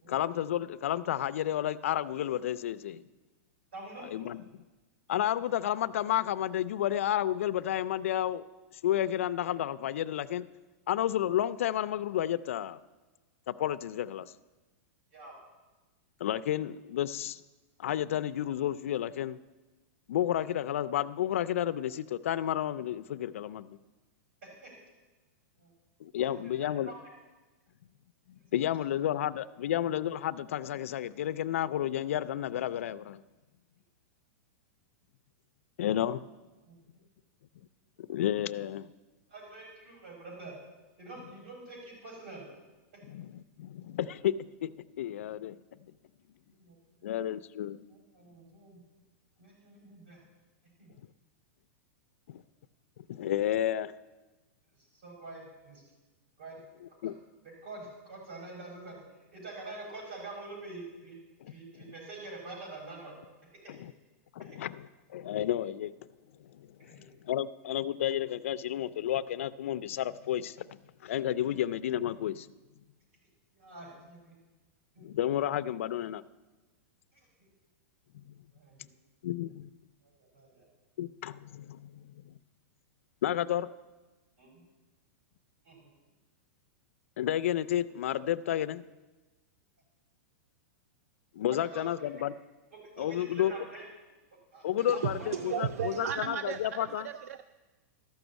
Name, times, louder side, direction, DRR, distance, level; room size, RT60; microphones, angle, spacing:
voice 1, 0.1-3.0 4.0-4.4 5.1-8.4 8.7-10.5 10.9-12.8 13.5-14.3 16.2-17.4 17.8-19.4 20.1-23.8 26.0-26.9 28.3-33.2 35.8-36.2 38.0-38.9 43.0-44.3 44.6-45.6 47.0-47.9 52.3-52.4 53.1-53.9 56.8-57.2 61.4-61.9 63.7-63.9 64.3-65.9 66.4-70.6 71.0-72.5 75.0-76.2 79.2-79.7 81.0-82.3 83.2-83.7 87.2-88.8 91.3-92.4 93.0-93.5 94.6-97.1, left 11 dB, 60° left, 14 dB, 0.4 m, -31 dB
voice 2, 3.7-4.1 15.1-15.3 24.6-24.7 25.6-25.7 26.1-26.3 26.9-27.0 28.8-28.9 36.7-36.8 39.3-40.6 41.0-42.5 46.6-46.8 47.0-47.2 47.9-48.8 49.4-50.2 50.8-50.9 54.9-55.8 56.4-56.6 57.0-57.1 57.6-59.0 59.3-61.1 61.5-63.1 66.8-67.1 73.5-74.3 74.9-75.1 77.1-77.2 78.5-78.9 80.0-80.7 84.4-84.6 85.6-85.8 91.6-92.1 93.0-93.8 94.5-94.6 94.9-95.6, right 2 dB, 50° right, 0 dB, 4.5 m, -46 dB
voice 3, 94.8-97.4, right 7 dB, 75° right, 12 dB, 0.5 m, -35 dB
13.0 x 6.2 x 8.0 m, 1.2 s
supercardioid pair, 180°, 8 cm